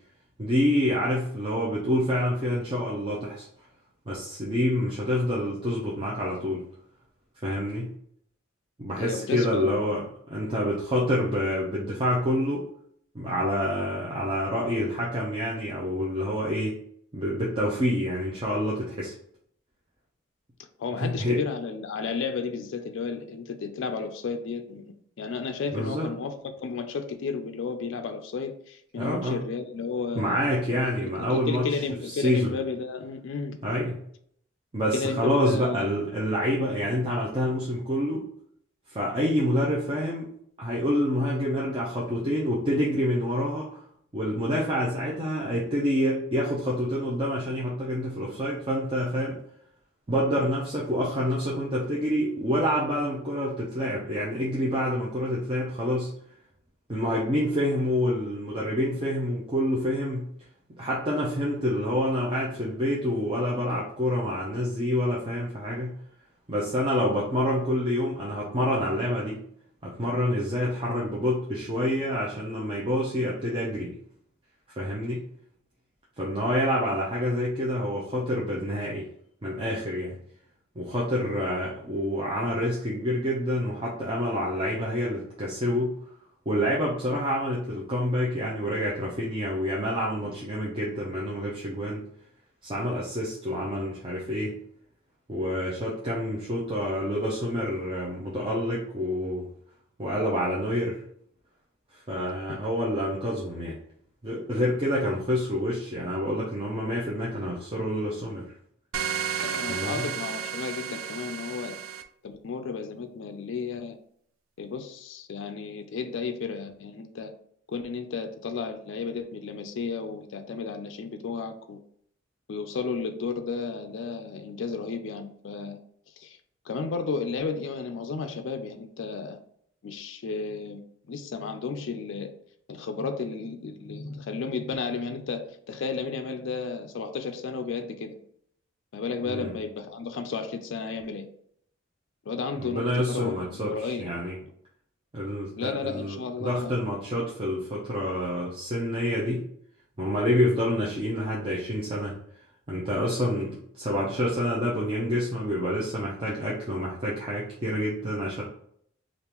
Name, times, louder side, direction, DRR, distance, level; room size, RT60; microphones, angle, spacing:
voice 1, 0.4-3.5 4.1-6.7 7.4-7.9 8.8-12.7 13.1-16.8 17.1-19.1 21.0-21.4 25.7-26.1 29.0-29.4 30.2-32.5 33.6-34.0 34.7-38.3 38.9-40.3 40.6-43.7 44.1-49.4 50.1-56.1 56.9-60.3 60.8-66.0 66.5-69.4 69.8-74.0 74.8-75.2 76.2-79.1 79.4-80.2 80.8-86.0 86.5-92.0 92.6-94.6 95.3-99.5 100.0-101.0 102.1-103.8 104.2-108.5 109.7-110.1 139.3-139.5 142.6-144.4 145.1-149.4 150.0-152.2 152.7-158.4, equal, 25° right, -5 dB, 0.5 m, -27 dB
voice 2, 9.0-10.0 20.8-26.3 26.6-30.4 31.0-33.6 34.9-35.9 102.5-102.6 109.4-111.8 112.2-114.0 114.6-117.3 117.7-121.8 122.5-125.8 126.2-126.4 126.7-129.4 129.8-130.8 131.1-132.3 132.7-138.2 138.9-141.3 142.3-144.1 145.6-146.7, left 5 dB, 65° left, 7 dB, 0.3 m, -33 dB
sound 1, 108.9-112.0, right 8 dB, 80° right, 0.3 m, -32 dB
3.5 x 2.5 x 2.9 m, 0.66 s
head